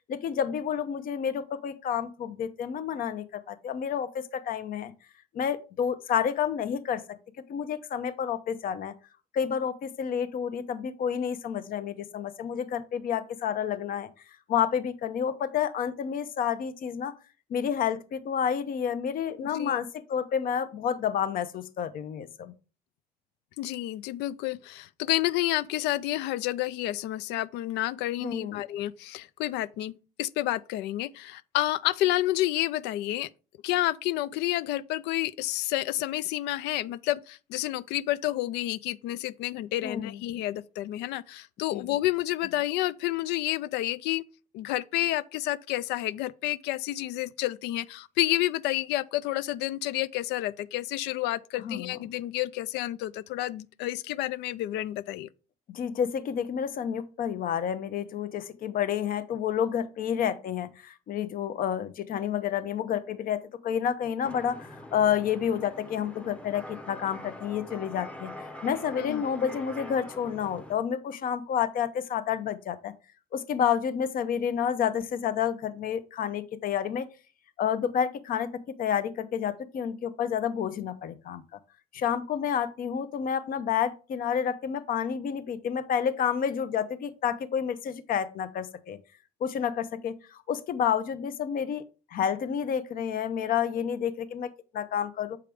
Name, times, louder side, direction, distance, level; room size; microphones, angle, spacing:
voice 1, 0.1-4.9 5.3-7.2 7.5-8.9 9.3-14.1 14.5-17.1 17.5-22.5 28.2-28.6 39.8-40.2 41.7-41.9 51.6-52.0 55.7-68.3 68.6-72.9 73.3-77.1 77.6-81.4 81.9-89.0 89.4-91.8 92.1-95.4, left 8 dB, 55° left, 0.7 m, -29 dB
voice 2, 19.4-19.8 23.6-29.9 30.2-33.3 33.6-44.2 44.5-55.3 69.0-69.2, left 15 dB, 90° left, 0.4 m, -30 dB
sound 1, 64.2-70.8, left 1 dB, 5° left, 0.7 m, -44 dB
6.9 x 4.8 x 3.5 m
cardioid pair, 110°, 17 cm